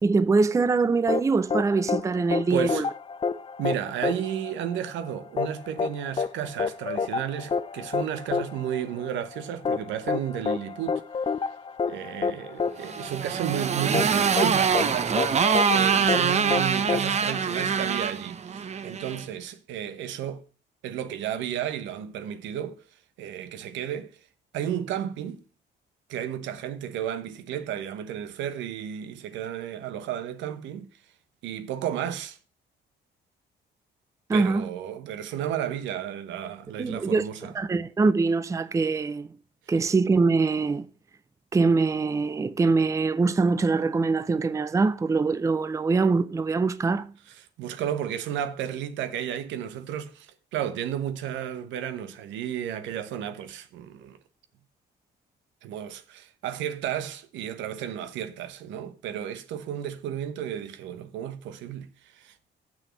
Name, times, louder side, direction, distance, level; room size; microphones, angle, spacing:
voice 1, 0.0-2.9 34.3-34.6 36.8-39.3 39.7-40.9 41.5-47.1, right 4 dB, 15° right, 0.5 m, -23 dB
sound 1, 1.1-18.0, left 5 dB, 30° left, 0.6 m, -30 dB
voice 2, 2.5-2.9 3.6-11.0 11.9-20.4 20.8-22.8 23.2-24.1 24.5-25.4 26.1-30.9 31.4-32.4 34.3-37.5 47.3-54.2 55.6-62.3, right 10 dB, 85° right, 1.0 m, -33 dB
Motorcycle, 12.8-19.2, right 6 dB, 35° right, 0.8 m, -24 dB
6.5 x 6.2 x 7.4 m
cardioid pair, 110°, 19 cm